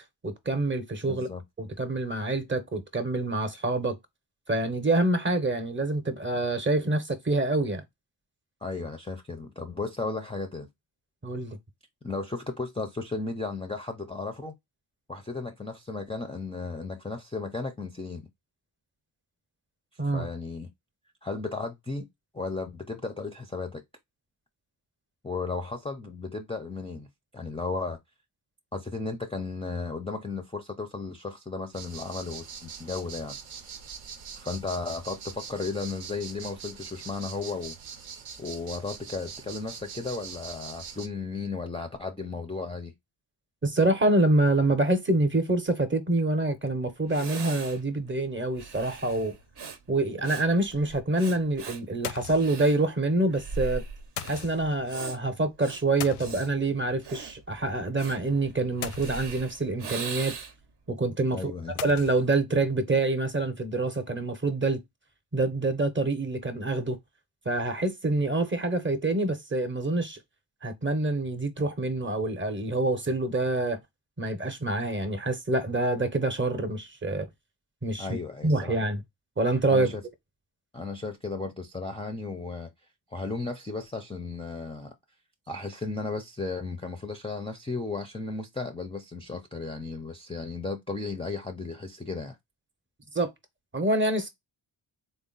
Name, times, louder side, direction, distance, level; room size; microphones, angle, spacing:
voice 1, 0.2-1.3 1.6-4.0 4.5-7.8 11.2-11.6 20.0-20.3 43.6-49.3 49.9-53.8 54.3-60.3 60.9-61.5 61.8-64.8 65.3-67.0 67.5-70.2 70.6-73.8 74.2-77.3 77.8-78.2 78.4-79.0 79.4-79.9 93.1-93.3 93.7-94.3, right 2 dB, 25° right, 0.7 m, -26 dB
voice 2, 1.1-1.4 8.6-10.7 12.0-14.5 15.1-18.3 20.1-20.7 21.2-22.0 22.3-23.8 25.2-28.0 28.7-33.4 34.4-37.8 38.4-42.9 61.3-61.8 78.0-78.8 79.7-80.0 80.7-82.7 83.1-84.9 85.5-92.4, left 3 dB, 10° left, 0.4 m, -35 dB
sound 1, 31.7-41.1, right 6 dB, 85° right, 0.8 m, -43 dB
Breathing, 46.7-46.8 47.1-60.7, right 4 dB, 55° right, 0.7 m, -40 dB
gun shots, 49.1-49.6 50.1-50.2 50.4-50.5 52.0-52.9 54.2-54.8 56.0-56.9 58.8-59.6 61.8-62.3, left 11 dB, 90° left, 0.6 m, -39 dB
3.9 x 2.0 x 3.8 m
wide cardioid pair, 110°, 50 cm